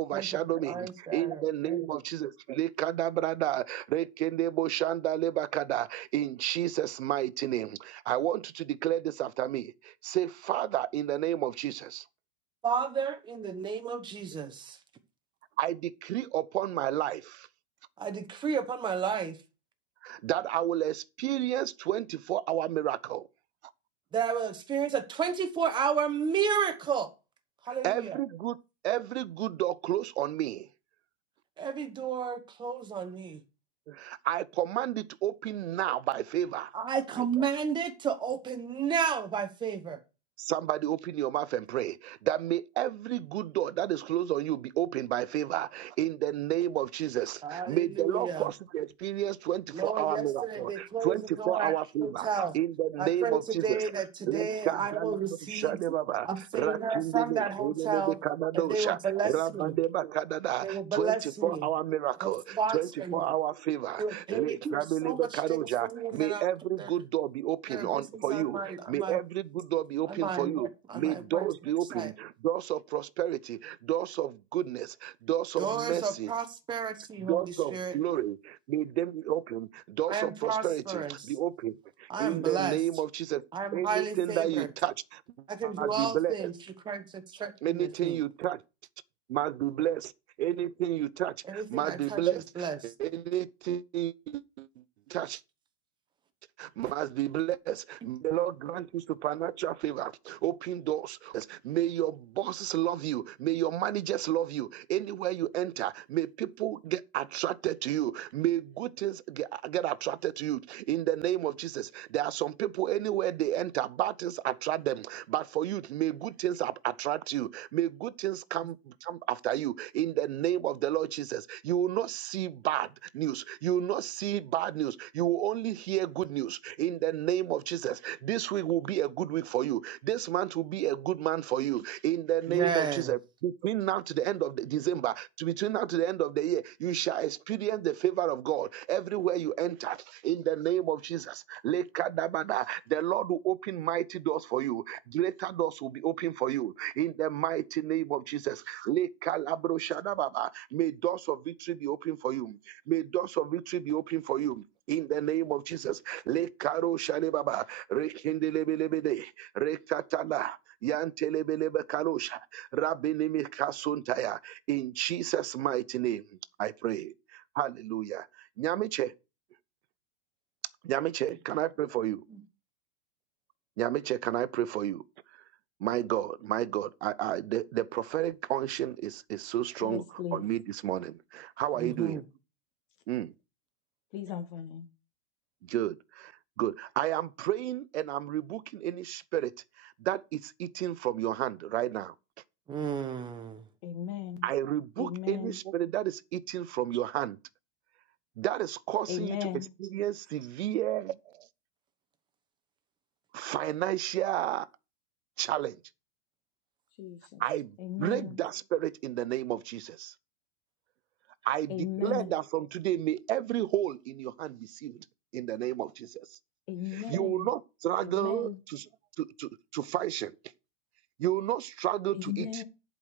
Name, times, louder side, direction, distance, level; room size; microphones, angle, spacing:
voice 1, 0.0-12.0 15.6-17.5 20.0-23.3 27.8-28.6 28.8-30.7 33.9-36.7 37.1-37.5 40.4-53.8 54.3-55.2 55.5-59.0 59.2-70.7 70.9-76.3 77.3-83.5 83.7-85.2 85.6-86.5 87.6-88.6 89.3-90.1 90.4-94.8 95.1-95.4 96.6-166.2 166.6-169.1 170.8-172.2 173.8-175.0 175.8-182.2 183.1-183.3 185.6-186.3 186.6-189.5 189.8-192.1 194.4-197.4 198.4-199.4 199.8-201.5 203.3-204.7 205.4-205.8 207.4-210.1 211.4-215.0 215.3-216.4 216.9-218.8 219.2-220.3 221.2-222.6, right 13 dB, 75° right, 0.7 m, -31 dB
voice 2, 0.6-2.0 12.6-14.8 18.0-19.4 24.1-27.1 27.6-28.2 31.6-33.4 36.7-40.0 47.4-48.5 49.7-51.7 52.0-52.5 53.0-55.8 56.2-58.2 58.5-59.7 60.6-61.6 62.2-63.2 64.0-66.5 66.8-66.9 67.7-69.2 70.1-71.5 71.9-72.1 75.6-78.0 80.1-81.3 82.1-82.8 83.5-84.7 85.5-86.5 86.9-88.2 91.5-92.9 132.5-133.1 172.3-172.4 181.8-182.2 192.7-193.6, right 7 dB, 15° right, 0.9 m, -32 dB
voice 3, 179.8-180.5 184.1-184.9 193.8-194.5 195.0-195.6 199.1-199.7 207.0-207.4 207.8-208.4 211.7-212.3 216.7-217.5 218.0-218.6 222.1-222.6, left 12 dB, 50° left, 1.5 m, -36 dB
11.0 x 5.0 x 6.4 m
supercardioid pair, 155°, 33 cm